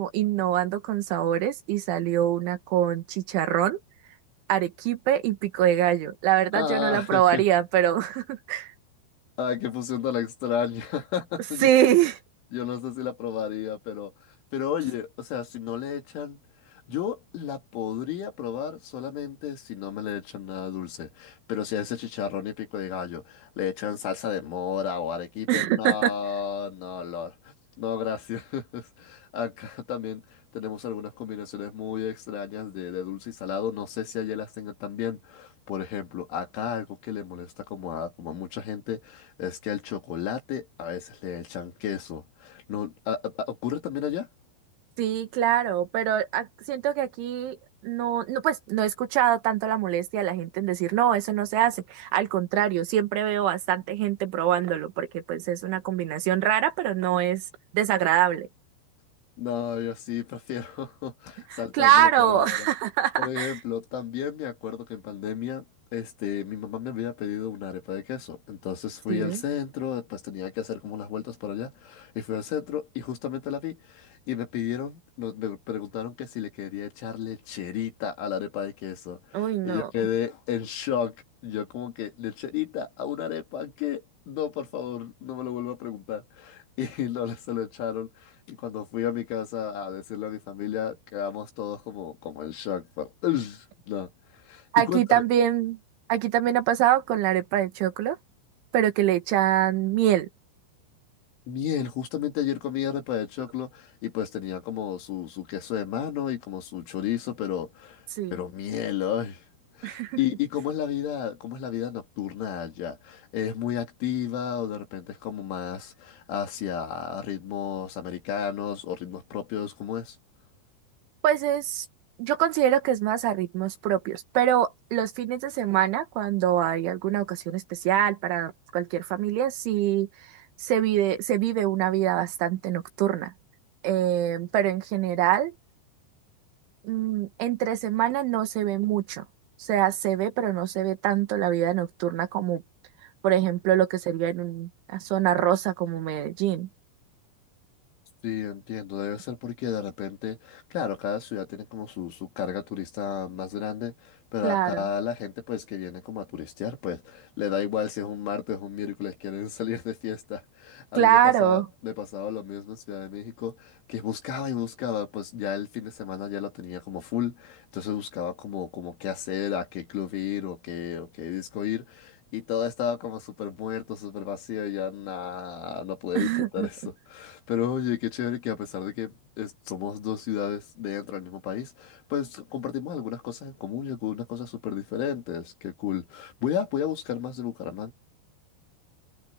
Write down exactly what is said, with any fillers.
innovando con sabores y salió una con chicharrón, arequipe y pico de gallo. La verdad yo no la Ah, probaría, pero ay, qué fusión tan extraña. Yo, sí. yo no sé si la probaría, pero, pero oye, o sea, si no le echan, yo la podría probar solamente si no me le echan nada dulce. Pero si a ese chicharrón y pico de gallo le echan salsa de mora o arequipe, no, no, Lord, no, gracias. Acá también tenemos algunas combinaciones muy extrañas de, de dulce y salado. No sé si allá las tengan también. Por ejemplo, acá algo que le molesta como a, como a mucha gente es que al chocolate a veces le echan queso. No, ¿a- a- a- ¿ocurre también allá? Sí, claro, pero ac- siento que aquí no, no, pues no he escuchado tanto la molestia de la gente en decir, no, eso no se hace. Al contrario, siempre veo bastante gente probándolo porque pues es una combinación rara, pero no es desagradable. No, yo sí prefiero saltármelo por Claro. ahora. Por ejemplo, también me acuerdo que en pandemia, este, mi mamá me había pedido una arepa de queso. Entonces fui al Sí. centro, después tenía que hacer como unas vueltas por allá, y fui al centro y justamente la vi. Y me pidieron, no- me preguntaron que si le quería echar lecherita a la arepa de queso. Uy, Y yo no. quedé en shock. Yo como que, ¿lecherita a una arepa? ¿Qué? No, por favor, no me lo vuelva a preguntar. Y no le se lo echaron. Y cuando fui a mi casa a decirle a mi familia, quedamos todos como, como en shock. fue, "Ush, no. Y Aquí cuéntame, también, aquí también ha pasado con la arepa de choclo, pero que le echan miel. miel, justamente ayer comí arepa de choclo y pues tenía como su, su queso de mano y como su chorizo, pero, Sí. pero miel, ay. ¿Y, y cómo es la vida, cómo es la vida nocturna allá? ¿Es muy activa o de repente es como más hacia ritmos americanos o ritmos propios? ¿Cómo es? Pues es, yo considero que es más a ritmos propios, pero los fines de semana, cuando hay alguna ocasión especial para cualquier familia, sí se vive, se vive una vida bastante nocturna. Eh, pero en general, mm, entre semana no se ve mucho. O sea, se ve, pero no se ve tanto la vida nocturna como, por ejemplo, lo que sería en una zona rosa como Medellín. Sí, entiendo. Debe ser porque de repente, claro, cada ciudad tiene como su, su carga turista más grande, pero Claro. acá la gente pues que viene como a turistear, pues le da igual si es un martes o un miércoles, quieren salir de fiesta. A mí me pasaba, Claro. me pasaba lo mismo en Ciudad de México, que buscaba y buscaba, pues ya el fin de semana ya lo tenía como full, entonces buscaba como, como qué hacer, a qué club ir o qué, o qué disco ir, y todo estaba como súper muerto, súper vacío, y ya nada, no pude disfrutar eso. Pero oye, qué chévere que a pesar de que es- somos dos ciudades dentro del mismo país, pues compartimos algunas cosas en común y algunas cosas súper diferentes. Qué cool. Voy a, voy a buscar más de Bucaramanga.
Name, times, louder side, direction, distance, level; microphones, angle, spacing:
voice 1, 0.0-3.8 4.5-8.7 11.6-12.1 25.5-26.1 45.0-47.6 47.8-57.4 57.7-58.5 61.5-63.6 69.1-69.4 79.3-79.9 94.7-95.8 96.1-98.2 98.7-100.3 108.2-108.4 109.8-110.2 121.2-121.9 122.2-130.1 130.6-133.3 133.8-135.5 136.8-139.2 139.6-142.6 143.2-146.7 154.4-154.9 161.0-161.7 176.2-176.7, right 12 dB, 85° right, 4.1 m, -24 dB
voice 2, 6.5-7.4 9.4-11.7 12.5-14.1 14.5-16.4 16.7-44.3 59.4-62.7 63.2-65.7 65.9-81.2 81.4-94.1 94.5-95.2 101.5-108.1 108.3-109.4 109.8-120.2 148.2-176.8 177.1-187.9, left 9 dB, 90° left, 5.5 m, -32 dB
omnidirectional pair, 5.4 m